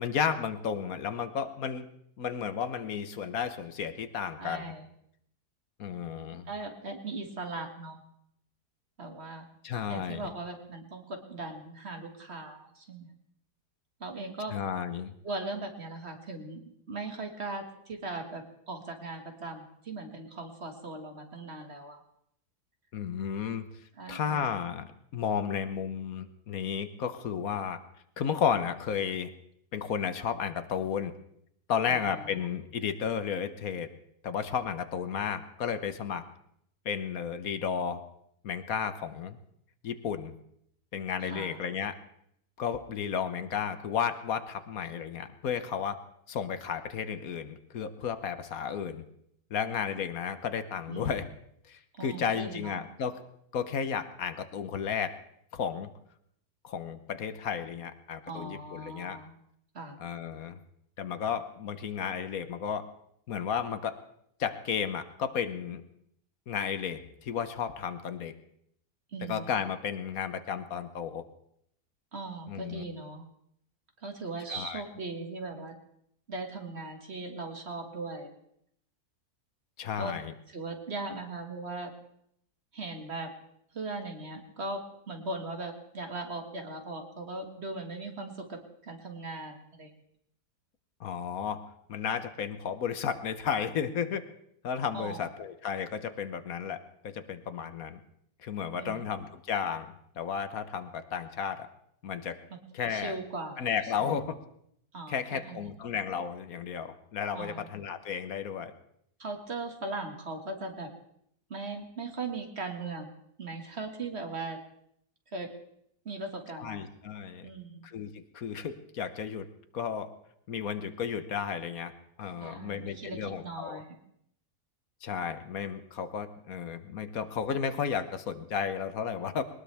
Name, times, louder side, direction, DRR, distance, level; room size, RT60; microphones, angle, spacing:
voice 1, 0.0-1.9 2.2-4.7 5.8-6.5 9.6-10.3 14.5-15.1 22.9-23.7 24.1-24.8 25.1-27.8 28.2-29.3 29.7-31.1 31.7-33.9 34.2-36.2 36.8-38.0 38.4-39.4 39.8-40.4 40.9-41.9 42.6-46.0 46.3-49.0 49.5-51.3 51.7-53.2 53.5-55.2 55.5-55.9 56.6-59.2 60.0-60.6 61.0-62.8 63.3-64.0 64.4-65.8 66.5-68.3 69.2-71.2 72.5-72.8 74.5-74.8 79.8-80.3 91.0-91.6 91.9-94.2 94.6-98.0 98.4-99.9 100.2-101.7 102.0-102.4 102.7-103.2 103.6-104.4 105.1-108.7 116.6-117.5 117.8-119.5 119.7-120.1 120.5-121.9 122.2-123.8 125.0-129.4, left 7 dB, 65° left, 11 dB, 1.4 m, -33 dB
voice 2, 4.4-4.9 6.2-8.0 9.0-9.5 9.9-13.1 14.0-14.6 15.2-16.6 16.9-22.0 24.0-24.4 31.9-32.5 41.2-41.6 50.9-51.2 51.9-52.8 58.3-59.4 59.7-60.0 69.1-69.5 72.1-73.2 74.0-75.7 76.3-78.3 80.0-80.2 80.5-81.9 82.7-83.3 83.7-89.9 94.9-95.3 98.8-99.0 102.5-102.6 102.9-104.2 104.9-105.7 107.3-107.7 109.2-110.9 111.5-113.1 113.4-114.6 115.3-115.5 116.1-116.9 117.4-117.9 122.4-124.0, right 3 dB, 40° right, 4 dB, 2.1 m, -39 dB
21.5 x 19.5 x 3.4 m, 0.71 s
omnidirectional pair, 1.7 m